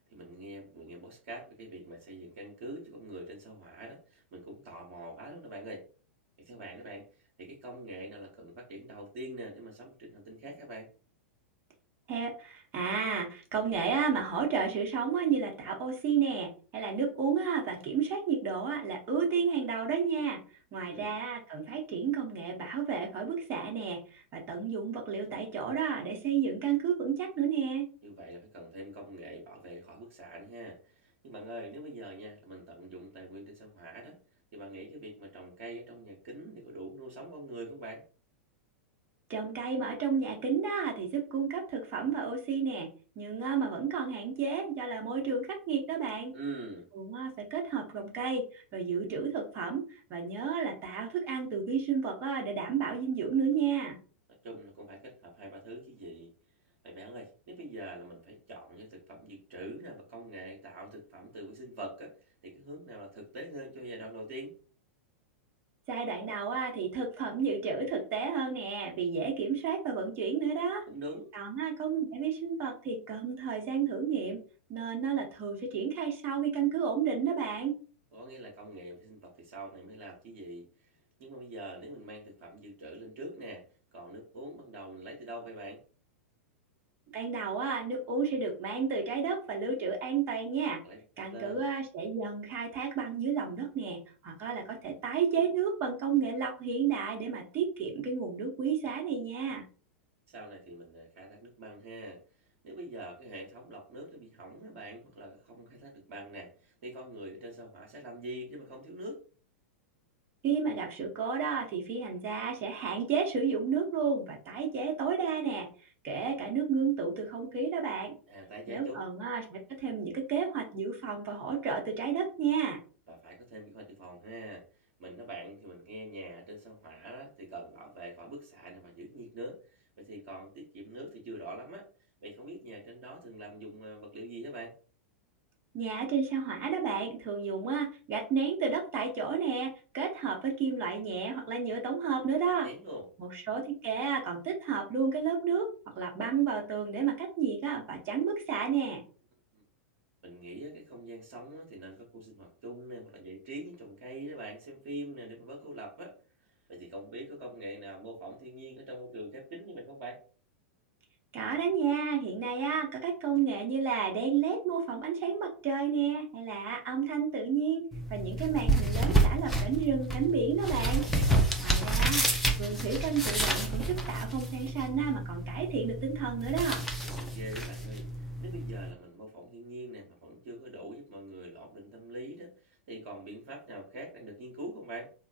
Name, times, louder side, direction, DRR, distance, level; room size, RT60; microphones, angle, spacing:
voice 1, 0.1-5.8 6.4-7.1 7.4-10.9 20.9-21.2 28.0-34.2 34.5-38.0 46.3-46.9 54.4-56.3 56.8-64.5 70.9-71.3 78.1-80.7 81.2-83.7 83.9-85.8 90.8-91.6 100.3-102.2 102.6-109.2 118.3-119.0 123.1-124.6 125.0-131.9 132.2-134.7 142.6-143.1 149.5-149.6 150.2-156.2 156.7-160.2 170.9-171.5 177.0-185.1, right 1 dB, 50° right, -1 dB, 1.0 m, -44 dB
voice 2, 12.1-20.4 20.7-27.9 39.3-42.9 43.2-46.3 46.9-54.0 65.9-70.8 71.3-74.4 74.7-77.7 87.1-90.8 91.2-99.6 110.4-115.7 116.0-118.1 118.7-122.8 135.7-142.7 143.2-145.7 146.0-149.0 161.3-167.8 168.1-171.0 171.6-172.3 172.6-176.8, right 6 dB, 35° right, 1 dB, 1.0 m, -31 dB
sound 1, 167.9-178.9, right 1 dB, ahead, 0.6 m, -30 dB
3.0 x 2.4 x 2.4 m, 0.38 s
figure-of-eight pair, 95°, 7 cm